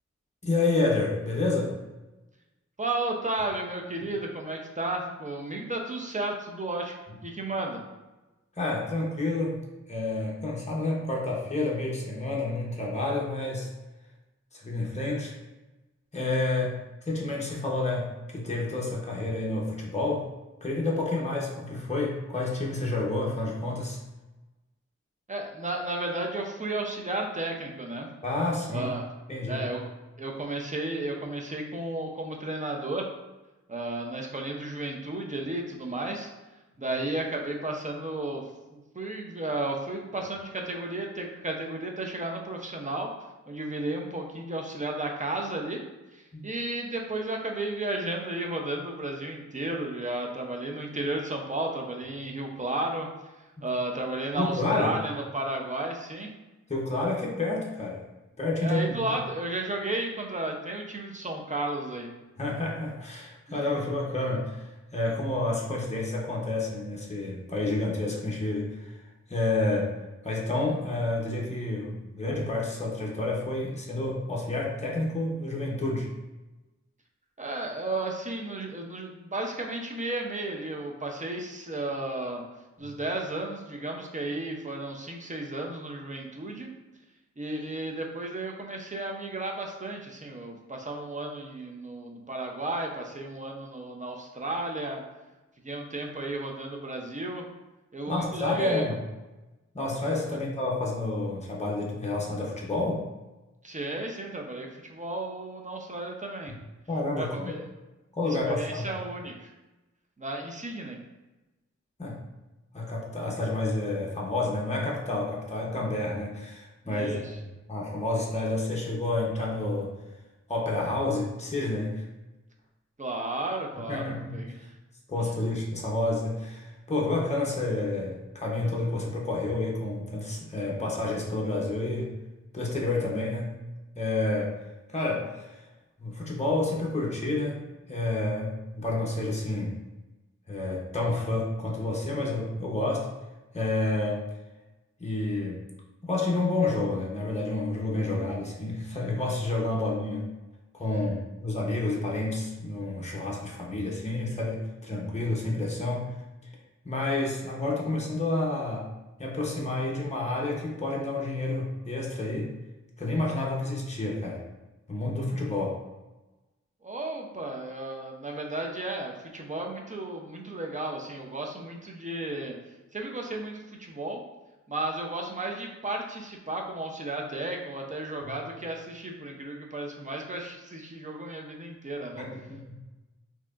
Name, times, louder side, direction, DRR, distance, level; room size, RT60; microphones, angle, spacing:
voice 1, 0.4-1.8 8.6-9.6 9.9-13.7 14.5-15.3 16.1-20.3 20.6-24.0 28.2-28.9 29.3-29.6 46.3-46.4 53.6-53.7 54.3-54.9 56.7-58.0 58.4-59.0 62.4-64.7 64.9-69.0 69.3-69.9 70.2-76.1 98.1-99.0 99.7-103.1 106.9-107.6 108.1-108.8 112.0-112.2 112.7-117.3 117.7-119.9 120.5-122.0 123.9-124.3 125.1-132.1 132.5-133.6 134.0-134.5 134.9-135.6 136.0-139.8 140.5-143.1 143.5-144.3 145.0-145.6 146.0-150.3 150.7-156.1 156.8-158.9 159.2-162.5 163.0-164.4 164.9-165.8 178.2-178.4 182.1-182.7, left 2 dB, 25° left, -3 dB, 0.9 m, -29 dB
voice 2, 2.8-7.0 7.2-7.8 25.3-28.1 28.7-29.1 29.5-29.9 30.2-33.1 33.7-36.3 36.8-45.8 46.1-56.3 58.6-62.1 77.4-82.4 82.8-86.7 87.4-95.0 95.6-97.5 97.9-99.0 100.3-100.4 103.6-106.5 107.2-107.6 108.2-109.5 110.2-111.0 116.9-117.4 123.0-124.8 125.2-125.3 151.0-151.1 166.8-174.2 174.7-182.2, right 2 dB, 25° right, 1 dB, 0.6 m, -33 dB
4.6 x 2.8 x 2.4 m, 1.1 s
wide cardioid pair, 55°, 29 cm